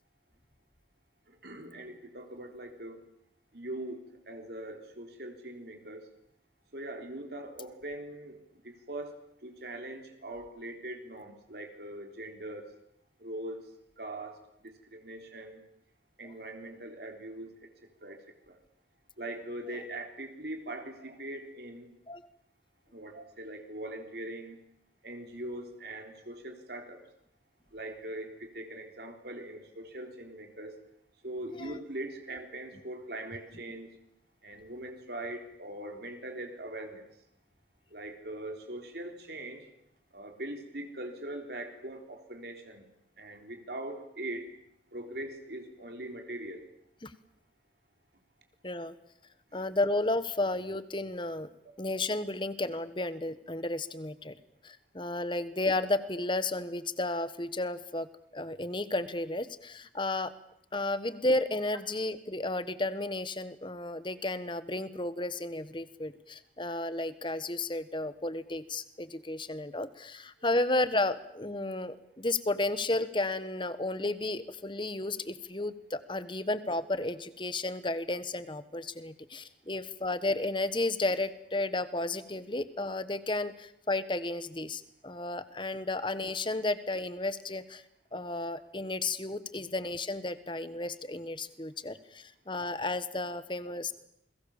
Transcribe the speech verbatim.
And if we talk about like uh, youth as a social change makers, so yeah, youth are often the first to challenge outdated norms like uh, genders, roles, caste, discrimination, environmental abuse, etc., etc. Like uh, they actively participate in what we say like volunteering, N G Os, and social startups. Like uh, if we take an example in social change makers, so youth leads campaigns for climate change and women's rights or mental health awareness. Like uh, social change uh, builds the cultural backbone of a nation, and without it, progress is only material. Yeah. Uh, the role of uh, youth in uh, nation building cannot be under, underestimated. Uh, like they are the pillars on which the future of uh, uh, any country rests. Uh, uh, with their energy, cre- uh, determination, uh, they can uh, bring progress in every field, uh, like as you said, uh, politics, education, and all. However, uh, mm, this potential can uh, only be fully used if youth are given proper education, guidance, and opportunity. If uh, their energy is directed uh, positively, uh, they can fight against this. Uh, and uh, a nation that uh, invests uh, in its youth is the nation that uh, invests in its future. Uh, as the famous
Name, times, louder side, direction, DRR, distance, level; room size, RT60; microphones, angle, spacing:
voice 1, 1.3-3.0 3.5-6.1 6.7-8.4 8.6-9.2 9.4-12.7 13.2-13.7 14.0-15.6 16.2-17.7 18.0-18.2 18.5-18.6 19.2-21.9 22.9-24.6 25.0-27.0 27.7-30.8 31.2-33.9 34.4-37.1 37.9-39.7 40.1-42.9 43.2-44.5 44.9-46.6 49.5-49.6, right 1 dB, 60° right, 4 dB, 3.6 m, -41 dB
voice 2, 48.6-48.9 49.5-51.5 51.8-54.3 54.6-58.1 58.3-60.3 60.7-87.8 88.1-93.9, left 2 dB, 25° left, 13 dB, 1.3 m, -33 dB
29.5 x 22.0 x 7.3 m, 0.72 s
head